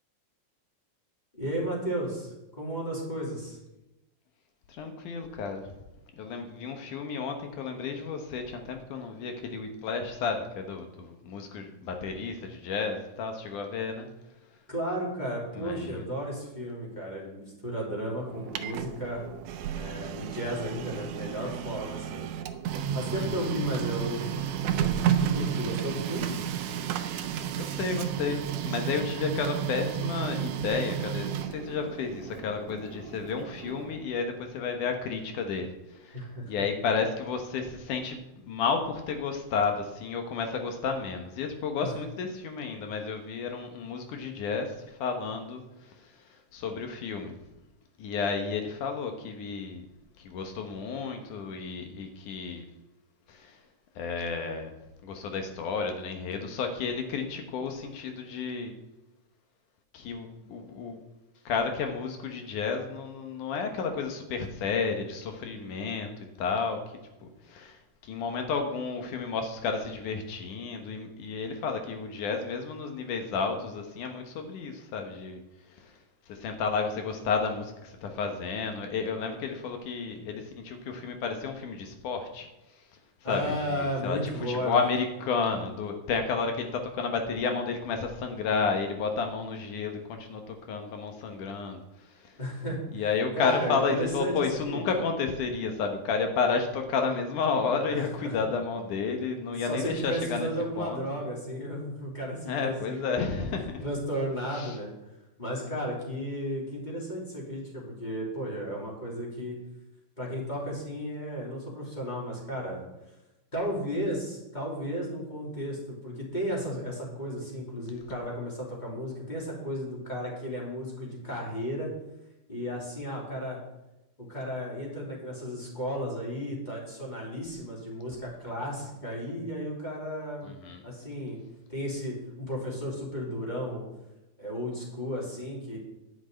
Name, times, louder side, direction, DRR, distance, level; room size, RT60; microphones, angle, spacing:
voice 1, 1.3-3.6 14.7-19.2 19.7-22.3 22.9-24.2 24.8-26.4 36.1-36.5 41.8-41.9 83.2-84.8 92.4-92.8 93.4-94.3 94.7-94.8 97.9-98.4 99.6-103.3 103.8-104.9 105.4-109.6 110.2-112.8 113.5-121.9 122.5-123.6 124.3-130.5 130.8-131.4 131.7-133.8 134.4-135.8, equal, 15° left, -4 dB, 3.0 m, -34 dB
voice 2, 4.7-5.7 6.2-14.1 15.6-16.1 23.2-23.5 24.7-24.9 27.5-36.2 36.4-45.6 46.0-46.1 46.5-47.4 48.0-49.9 50.2-52.6 53.3-53.6 54.0-54.7 55.0-58.7 59.9-61.0 61.5-66.1 66.4-66.8 67.2-75.4 75.8-76.0 76.3-82.5 83.3-91.8 92.2-92.4 92.9-100.5 100.8-101.0 102.5-103.8 104.5-104.8 130.5-130.9, left 5 dB, 75° left, 5 dB, 2.6 m, -32 dB
Printer, 18.2-34.0, right 9 dB, 75° right, 1.7 m, -32 dB
10.5 x 6.2 x 8.9 m, 0.99 s
omnidirectional pair, 3.7 m